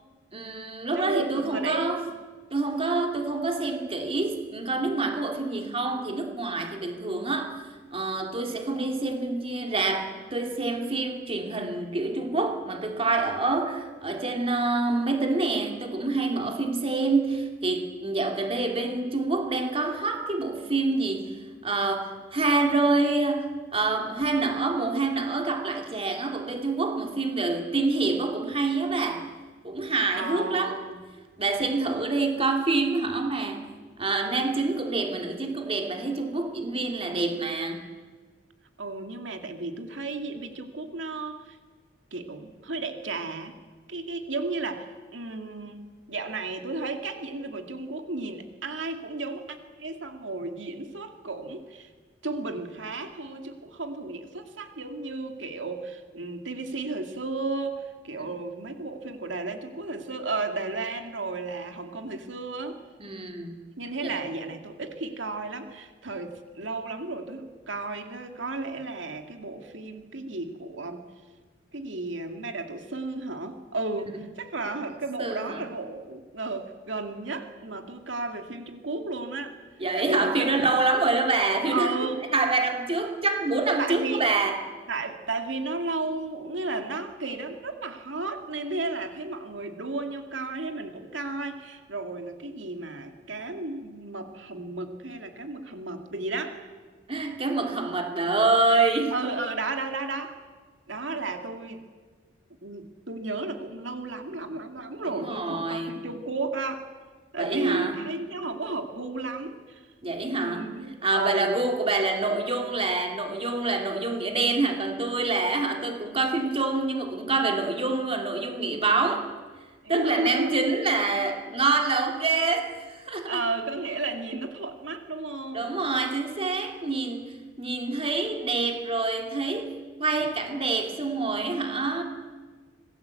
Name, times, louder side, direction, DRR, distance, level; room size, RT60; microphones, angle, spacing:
voice 1, 0.3-2.0 2.5-7.5 7.9-29.2 29.6-30.7 31.4-33.7 34.0-37.8 58.2-58.3 63.0-63.6 64.0-64.1 74.6-74.7 75.2-75.5 79.8-81.9 82.3-84.6 97.1-99.2 105.0-106.0 107.4-108.0 110.0-110.7 111.0-119.2 119.9-123.4 125.5-132.0, right 3 dB, 30° right, 4 dB, 2.6 m, -26 dB
voice 2, 0.9-2.0 30.1-31.0 32.1-32.3 38.8-41.6 42.1-43.5 43.9-51.9 52.2-62.8 63.8-71.0 71.7-79.6 79.9-80.8 81.7-82.3 83.8-84.2 84.9-96.6 99.1-100.4 100.9-101.9 102.6-106.9 107.3-109.8 110.3-111.6 119.8-120.8 123.3-125.7, right 3 dB, 85° right, 6 dB, 2.3 m, -33 dB
26.0 x 20.0 x 8.3 m, 1.5 s
head